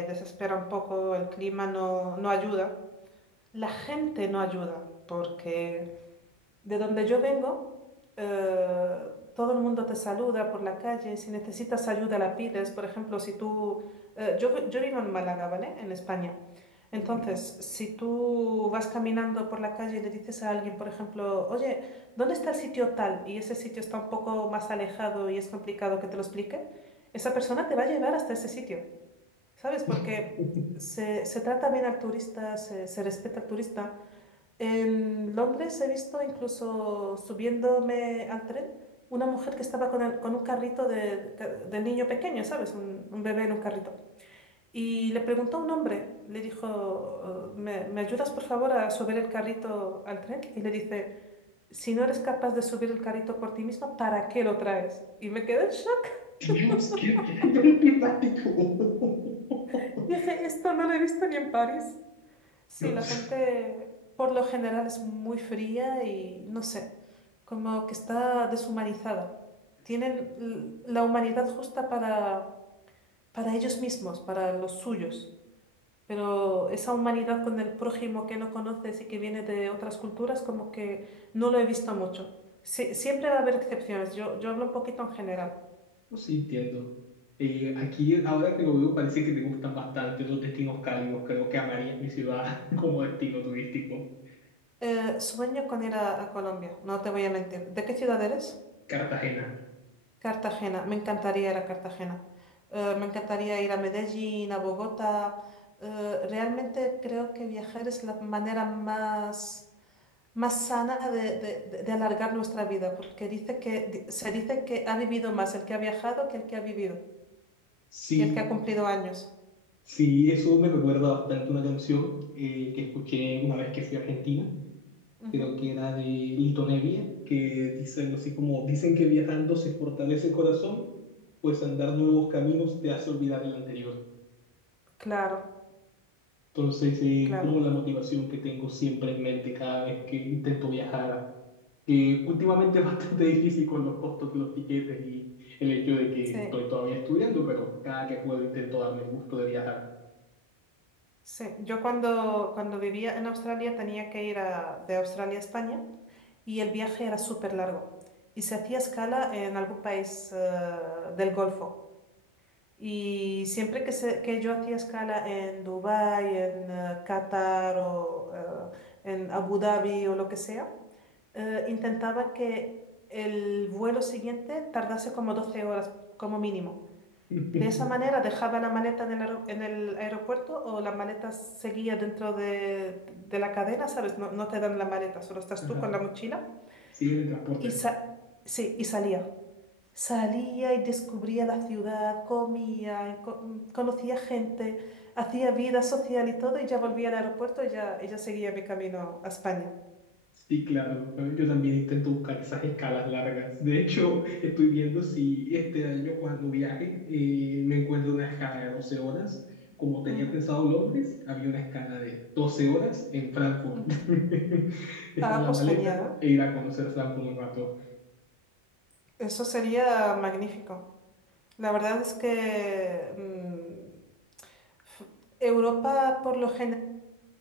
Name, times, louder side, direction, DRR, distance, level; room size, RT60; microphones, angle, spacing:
voice 1, 0.0-2.8 3.5-4.8 5.1-5.9 6.6-7.6 8.2-13.8 14.2-16.3 16.9-26.6 27.1-28.8 29.6-30.2 31.0-33.9 34.6-38.7 39.1-43.9 44.2-44.4 44.7-51.1 51.7-55.0 55.2-56.2 56.5-56.8 60.1-61.9 62.8-63.9 64.2-66.9 67.5-69.3 69.9-72.5 73.3-75.2 76.1-82.3 82.6-85.5 94.8-98.5 100.2-102.2 102.7-105.4 105.8-109.6 110.4-117.0 118.2-119.2 125.2-125.5 135.0-135.5 137.3-137.5 146.3-146.5 151.3-155.8 156.5-157.8 158.4-161.7 162.8-170.7 171.3-172.7 173.1-175.9 176.2-176.8 177.5-186.4 186.7-186.9 187.6-188.0 188.5-189.3 190.0-199.7 210.1-210.3 213.7-214.0 215.2-216.1 219.2-220.8 221.6-223.9 224.4-224.5 224.9-225.1 225.4-226.7, equal, ahead, 1 dB, 0.4 m, -30 dB
voice 2, 30.4-30.7 56.4-60.3 62.8-63.3 86.1-86.9 87.4-94.3 98.9-99.5 117.9-118.4 119.9-124.6 125.3-130.8 131.4-134.0 136.5-141.2 141.9-149.8 177.3-177.7 185.6-185.9 187.0-187.8 200.5-209.4 209.8-217.7, left 3 dB, 85° left, -1 dB, 1.1 m, -27 dB
9.8 x 4.9 x 2.5 m, 0.96 s
omnidirectional pair, 1.2 m